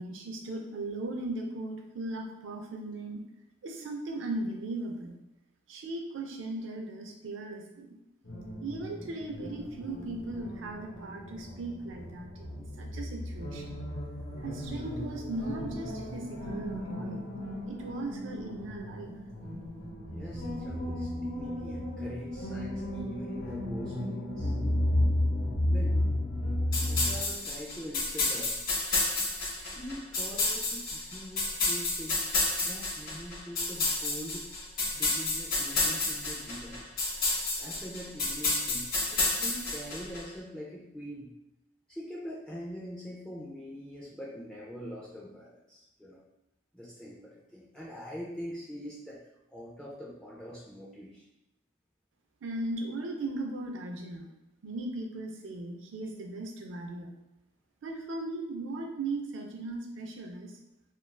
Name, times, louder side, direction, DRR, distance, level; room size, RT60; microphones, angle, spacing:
voice 1, 0.0-3.2 3.6-5.2 5.7-8.0 8.6-13.8 14.4-17.3 17.7-19.1 52.4-54.3 54.6-57.1 57.8-60.5, right 2 dB, 70° right, 2 dB, 0.4 m, -38 dB
sound 1, 8.2-27.2, left 1 dB, 90° left, 0.8 m, -34 dB
voice 2, 20.1-24.5 25.7-26.1 26.8-28.6 29.6-32.2 32.6-34.5 34.8-36.8 37.6-41.3 41.9-46.2 46.7-49.2 49.5-51.2, equal, 5° left, -5 dB, 0.3 m, -43 dB
sound 2, 26.7-40.2, left 2 dB, 45° left, 0.7 m, -30 dB
2.4 x 2.3 x 3.1 m, 0.89 s
head